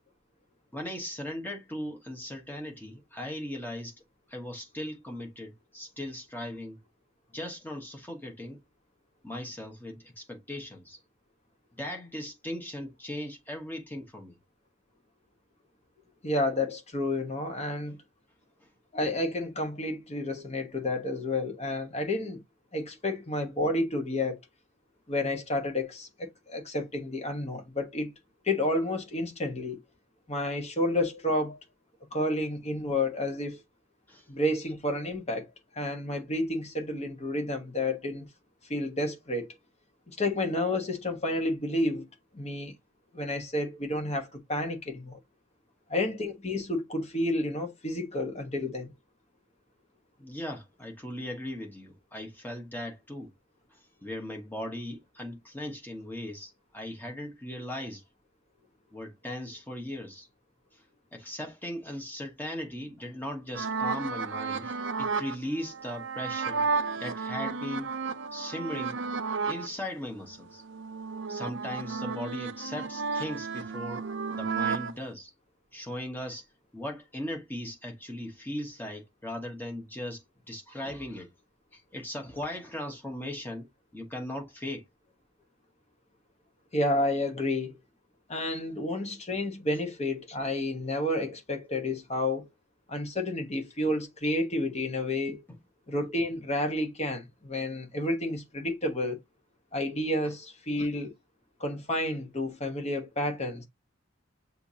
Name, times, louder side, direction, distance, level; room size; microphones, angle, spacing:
voice 1, 0.7-3.9 4.3-6.8 7.3-8.6 9.2-11.0 11.8-14.3 18.6-18.7 34.1-34.3 50.2-53.3 53.7-58.0 58.9-60.3 60.7-60.8 61.1-66.7 67.0-67.9 68.3-69.0 69.5-70.6 71.3-74.0 74.4-75.3 75.7-76.4 76.7-81.3 81.7-83.7 83.9-84.8, left 1 dB, 10° left, 1.1 m, -38 dB
voice 2, 16.2-18.0 18.9-22.4 22.7-24.4 25.1-28.1 28.4-29.8 30.3-31.6 32.1-33.6 34.3-38.2 38.6-39.5 40.1-42.1 42.3-42.7 43.1-45.2 45.9-48.9 86.7-87.8 88.3-92.5 92.9-95.4 95.9-99.2 99.7-101.1 101.6-103.7, left 1 dB, 30° left, 1.1 m, -30 dB
sound 1, 63.5-69.7 70.1-74.9, right 5 dB, 60° right, 0.5 m, -32 dB
6.7 x 2.7 x 2.7 m
head